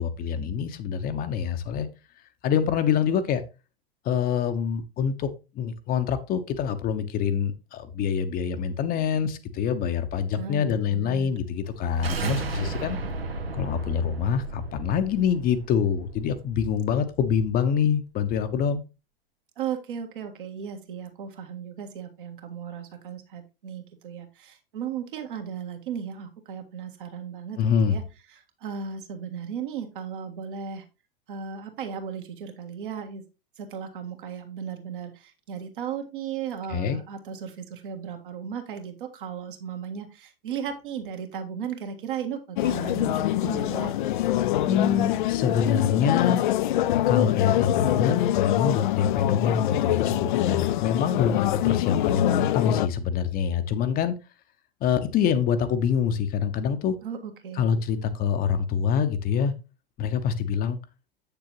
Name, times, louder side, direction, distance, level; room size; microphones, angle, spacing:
voice 1, 0.0-1.9 2.4-3.4 4.0-5.3 5.5-13.0 13.6-18.8 27.6-28.0 36.7-37.0 44.7-46.4 47.1-54.1 54.8-57.0 57.6-59.5 60.0-60.8, left 7 dB, 30° left, 0.8 m, -25 dB
voice 2, 10.4-11.3 19.6-27.6 27.9-28.0 28.3-30.8 31.3-33.2 33.6-44.3 57.0-57.7, right 7 dB, 60° right, 1.6 m, -36 dB
sound 1, 11.6-16.7, right 3 dB, 80° right, 1.0 m, -34 dB
sound 2, 42.6-52.9, left 13 dB, 55° left, 0.5 m, -25 dB
7.7 x 6.8 x 2.9 m
figure-of-eight pair, 85°, 29 cm